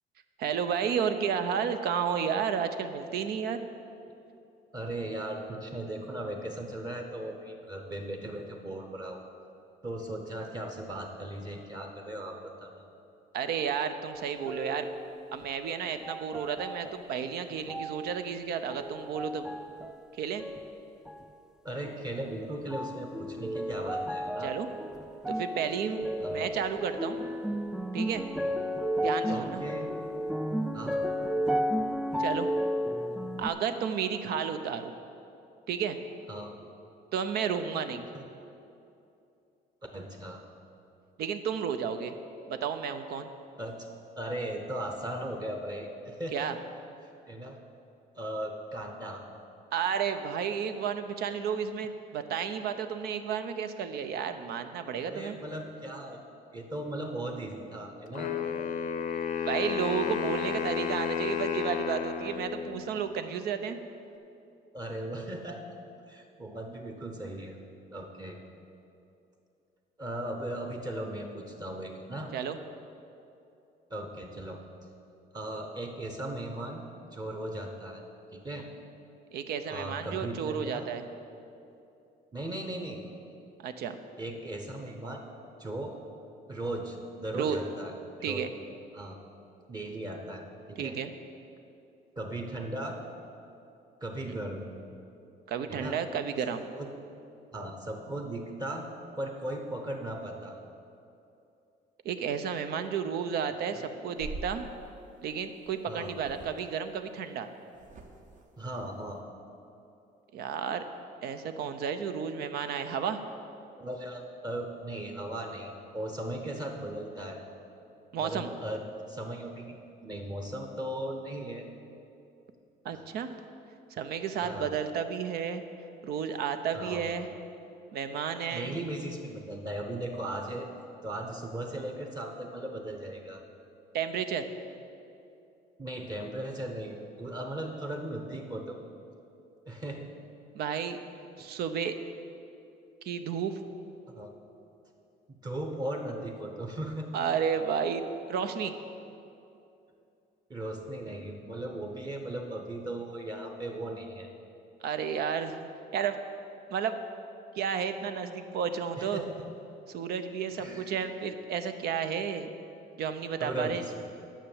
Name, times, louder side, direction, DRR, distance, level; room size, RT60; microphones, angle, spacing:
voice 1, 0.4-3.6 13.3-14.9 15.3-19.5 20.1-20.4 24.4-24.7 25.3-26.0 26.3-27.2 27.9-28.2 29.0-29.6 32.2-32.5 33.4-34.9 35.7-36.0 37.1-38.1 41.2-42.1 42.5-43.3 46.3-46.6 49.7-55.4 59.5-63.8 72.3-72.6 79.3-81.0 83.6-84.0 87.3-87.6 88.2-88.5 90.8-91.1 95.5-96.6 102.0-104.7 105.2-107.5 110.3-110.8 111.2-113.2 118.1-118.5 122.8-123.4 123.9-125.6 126.0-127.3 127.9-128.8 133.9-134.5 140.5-141.0 141.4-141.9 143.0-143.6 147.1-148.7 154.8-156.2 156.7-157.0 157.6-159.2 159.9-162.5 163.0-163.8, right 7 dB, 70° right, 9 dB, 0.7 m, -32 dB
voice 2, 4.7-9.2 9.8-12.7 21.6-24.5 26.2-26.4 29.3-29.9 30.7-31.1 36.3-36.5 38.1-38.2 39.9-40.4 43.6-43.9 44.2-46.5 47.3-47.6 48.2-49.2 55.0-56.2 56.5-58.3 64.7-65.8 66.1-67.6 67.9-68.4 70.0-72.3 73.9-74.6 75.3-76.8 77.1-78.0 78.3-78.7 79.7-80.9 82.3-83.0 84.2-85.2 85.6-86.0 86.5-87.9 88.2-88.4 88.9-89.2 89.7-91.0 92.2-93.0 94.0-94.7 95.7-96.0 96.8-96.9 97.5-98.9 99.2-100.6 103.8-103.9 105.8-106.1 108.6-109.2 113.8-117.4 118.2-121.7 122.9-123.0 124.4-124.7 126.7-127.1 128.5-130.7 131.0-133.4 135.8-138.8 139.7-140.1 144.1-144.3 145.3-147.1 150.5-154.3 159.0-159.5 160.6-160.9 163.4-164.0, right 1 dB, 25° right, 3 dB, 0.9 m, -37 dB
sound 1, 14.5-15.4 16.0-17.1 17.7-18.3 18.7-20.1 20.4-21.2 21.8-22.3 22.7-33.5, equal, 5° right, 0.3 m, -33 dB
Wind instrument woodwind instrument, 58.1-63.2, left 7 dB, 50° left, 0.6 m, -32 dB
sound 2, 104.2-104.6 105.6-105.8 106.1-106.6 107.7-108.4, right 2 dB, 50° right, 1.0 m, -42 dB
10.0 x 5.9 x 7.1 m, 2.7 s
cardioid pair, 110°, 17 cm